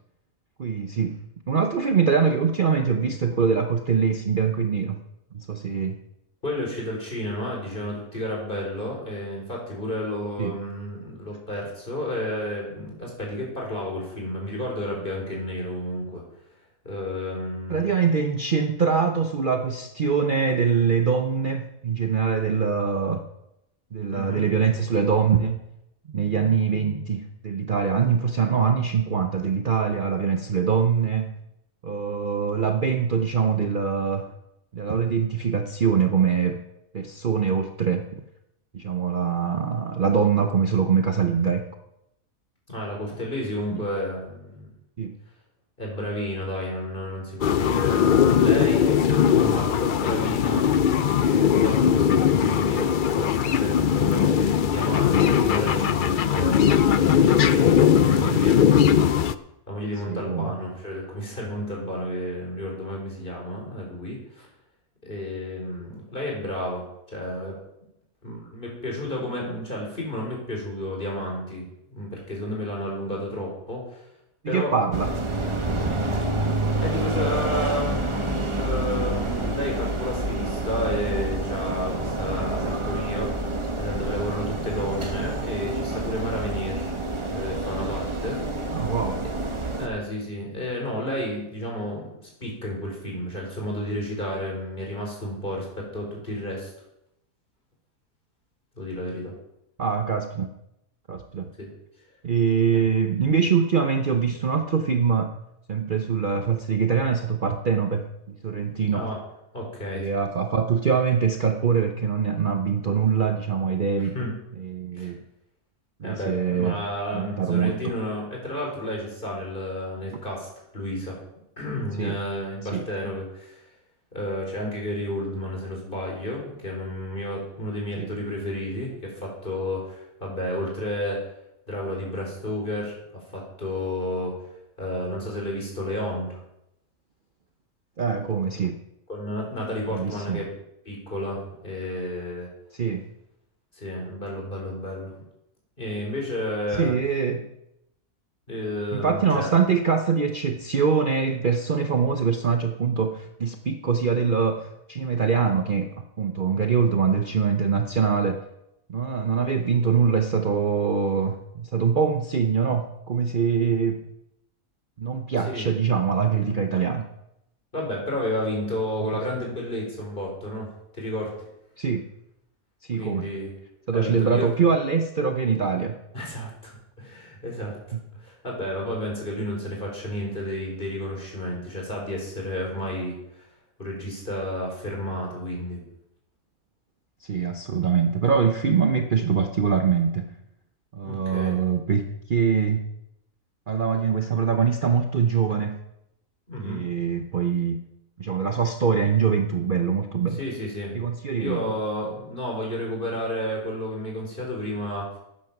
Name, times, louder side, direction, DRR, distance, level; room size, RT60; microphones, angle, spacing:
voice 1, 0.6-1.2 1.5-5.0 5.3-6.0 10.4-10.6 17.7-23.3 23.9-25.6 26.1-31.4 31.8-34.3 34.7-36.6 36.9-38.2 38.7-41.7 43.7-43.8 45.0-45.2 58.0-58.4 60.1-60.5 74.4-75.1 88.7-89.2 99.8-100.5 101.1-101.5 102.2-105.3 105.7-109.1 109.9-114.1 114.6-115.2 116.0-116.8 117.1-117.9 122.0-122.1 122.7-122.9 128.0-128.1 138.0-138.8 139.9-140.4 142.7-143.0 146.7-147.5 148.9-158.4 158.9-164.0 165.0-167.1 169.0-169.1 171.8-172.0 172.9-173.3 173.9-176.0 187.2-190.3 190.9-192.9 193.7-195.8 196.6-197.8 198.2-200.4 200.9-201.7, right 6 dB, 45° right, 6 dB, 0.8 m, -23 dB
voice 2, 6.4-16.2 16.8-17.8 24.1-24.4 42.7-44.7 45.8-50.7 51.2-58.6 59.7-64.5 65.0-67.6 68.2-74.0 74.5-74.7 76.8-86.9 87.3-88.6 89.8-96.7 98.8-99.3 101.6-101.7 102.7-102.8 108.9-109.2 109.5-110.1 114.1-114.3 114.9-115.1 116.0-121.2 121.6-123.6 124.1-131.2 131.7-134.4 134.8-136.4 138.4-138.5 139.1-140.5 140.9-142.5 143.7-145.1 145.8-146.9 148.5-149.5 165.5-165.7 167.7-171.4 173.0-173.5 173.9-174.5 176.1-176.7 177.0-177.8 178.2-183.5 183.8-185.8 191.0-191.6 196.5-196.9 200.4-201.0 201.4-205.2, left 1 dB, 35° left, -2 dB, 4.3 m, -31 dB
sound 1, 47.4-59.3, left 8 dB, 65° left, 0.5 m, -20 dB
sound 2, 74.9-89.9, right 2 dB, 25° right, 1.1 m, -28 dB
12.5 x 9.6 x 5.9 m, 0.84 s
omnidirectional pair, 1.5 m